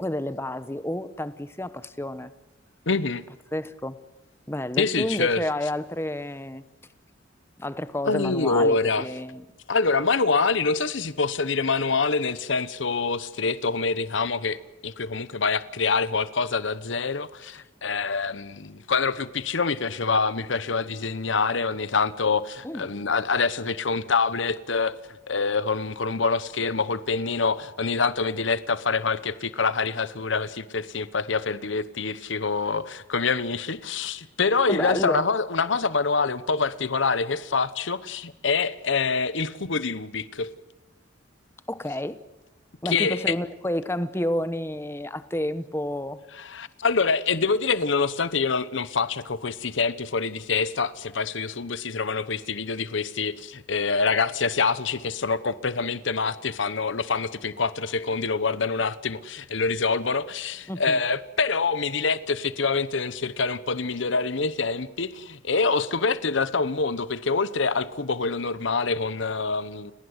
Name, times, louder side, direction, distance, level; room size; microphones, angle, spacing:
voice 1, 0.0-2.3 3.5-4.0 4.5-6.6 7.6-9.4 22.6-22.9 34.7-35.2 41.7-42.2 42.8-46.2 60.7-61.0, left 1 dB, 10° left, 1.0 m, -30 dB
voice 2, 2.9-3.2 4.8-5.4 8.1-9.1 9.7-14.6 14.8-24.9 25.3-40.5 42.8-43.3 46.3-69.9, left 4 dB, 75° left, 1.0 m, -26 dB
29.0 x 19.5 x 8.1 m
head